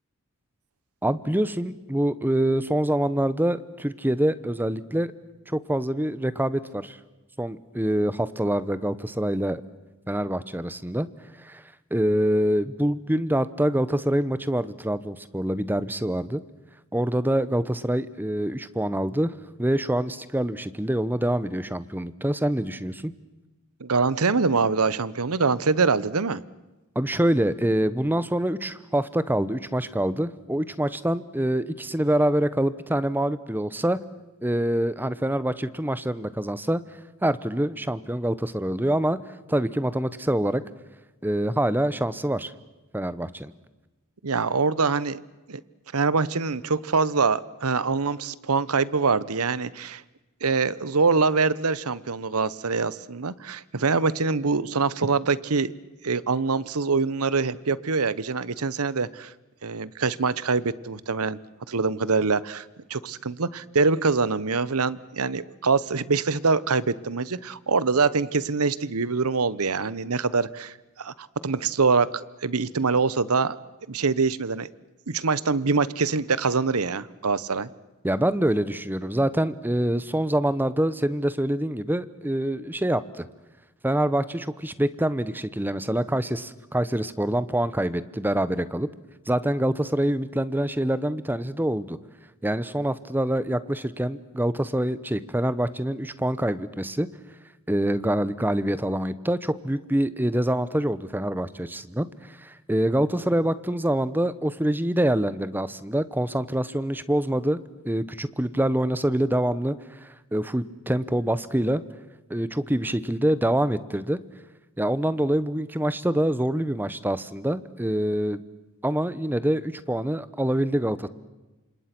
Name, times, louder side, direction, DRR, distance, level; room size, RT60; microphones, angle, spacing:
voice 1, 1.0-5.1 5.5-7.0 7.4-9.6 10.1-11.1 11.4-11.6 11.9-16.4 16.9-23.1 26.9-34.0 34.4-36.8 37.2-39.2 39.5-40.6 41.2-42.5 42.9-43.5 78.0-83.2 83.8-88.9 89.3-92.0 92.4-97.1 97.7-107.6 107.8-111.8 112.3-114.2 114.8-118.4 118.8-121.1, right 1 dB, 10° right, 15 dB, 0.9 m, -25 dB
voice 2, 23.8-26.4 44.2-45.2 45.5-45.6 45.9-50.0 50.4-55.7 56.0-59.3 59.6-61.4 61.7-62.6 62.9-71.1 71.4-73.6 73.9-74.7 75.1-77.7, right 4 dB, 80° right, 18 dB, 1.0 m, -24 dB
29.0 x 26.5 x 6.1 m, 1.1 s
head